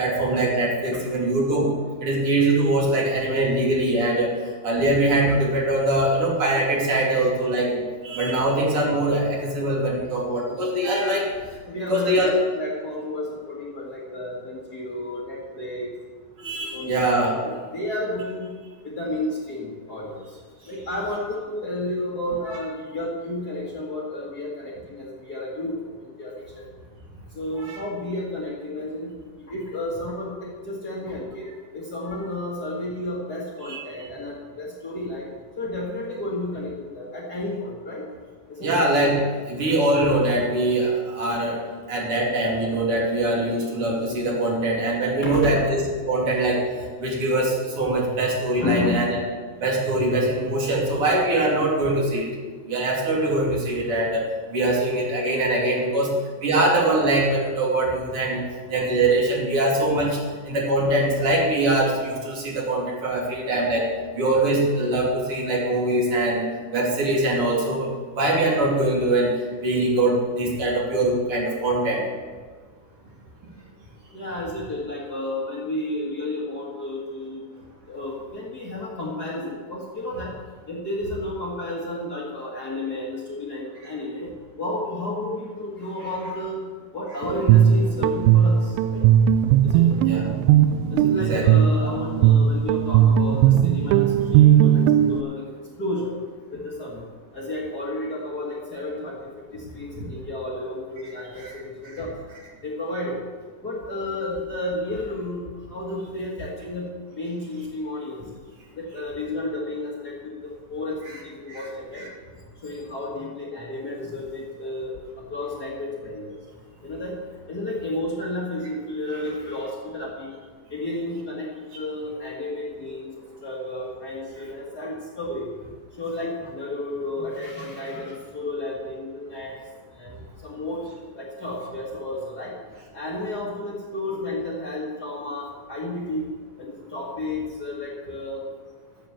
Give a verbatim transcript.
platform like Netflix, even YouTube, it is easy to watch like anime legally. And uh, earlier we had to depend on the you know pirated side also, like, but now things are more accessible when we talk about, because they are like, We have because they are, multiple platforms who are supporting for like the Crunchyroll, Netflix, yeah, they are going with the mainstream audience. Like I want to tell you about uh, your youth connection. What uh, we are connecting as we are a youth youth generation. So how we are connecting as in if uh, someone like, just tell me okay, if someone uh, survey you a best content and a best storyline, so you're definitely going to connect with that at any point, right? Isn't it? yeah, like we all know that we are at that time, we know that we are used to love to see the content, and when we know that this content like which give us so much best storyline and best story, best emotion, so why we are not going to see it? We are absolutely going to see it, and we are seeing it again and again, because we are the one, like when we talk about youth and young generation, we are so much in the content, like we are used to see the content from our free time, like we always love to see like movies and web series, and also why we are not going to when we got this kind of pure kind of content. Yeah, isn't it? Like uh, when we really want uh, to, uh, when we have a comparison, because you know that if there is a no comparison like uh, anime and the storyline of anime, how how would we to know about the what our industry is serving for us, right? Isn't it? Yeah, This is like exactly. uh, I want uh, when we talk about the cinema industry, good exp- like explosion with the summer. As I already talked about like seven hundred fifty screens in India all alone through the IMAX and digital dubs they provided. But uh, the real um, how the they are capturing the mainstream audience with uh, digital dubbing has led to the four X increase in watch time, right? Showing how deeply anime resonates uh, across language barriers. You know that it's like emotional and physical, like philosophical appeal. Indian youth connect with the anime with themes of struggle, friendship, and self discovery. Show like Naruto, Attack on Titan, Solo Leveling, Max, and some more like stuffs. There's also right. Anime often explores mental health, trauma, identity, and topics uh, like uh,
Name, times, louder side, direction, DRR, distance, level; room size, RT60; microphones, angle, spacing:
voice 1, 0.0-1.7 2.0-11.3 11.9-12.3 16.4-17.4 22.5-22.6 27.6-27.8 33.6-34.1 38.6-39.2 39.5-41.6 41.9-49.2 49.6-52.3 52.7-56.1 56.4-60.2 60.4-63.9 64.1-66.5 66.7-72.1 90.0-90.3 91.2-91.5 101.4-101.5 101.8-101.9 111.5-111.6, right 1 dB, 35° right, -3 dB, 3.0 m, -23 dB
voice 2, 11.7-15.9 16.7-17.0 17.4-18.5 18.8-20.2 20.7-26.7 27.3-29.1 29.4-35.3 35.6-38.1 38.5-38.7 45.2-45.6 48.6-49.1 74.1-77.4 77.9-80.3 80.7-84.3 84.6-86.6 86.9-89.0 89.6-90.0 90.9-95.5 95.8-96.1 96.5-97.0 97.3-102.1 102.6-103.2 103.6-106.9 107.2-108.2 108.7-112.1 112.6-115.0 115.3-116.3 116.8-117.2 117.5-120.3 120.7-123.1 123.4-125.5 126.0-129.6 129.9-130.8 131.1-132.6 132.9-138.4, left 1 dB, 90° left, -4 dB, 0.8 m, -32 dB
Guitar, 87.2-95.2, right 10 dB, 90° right, 2.8 m, -18 dB
13.5 x 7.6 x 7.2 m, 1.5 s
omnidirectional pair, 5.0 m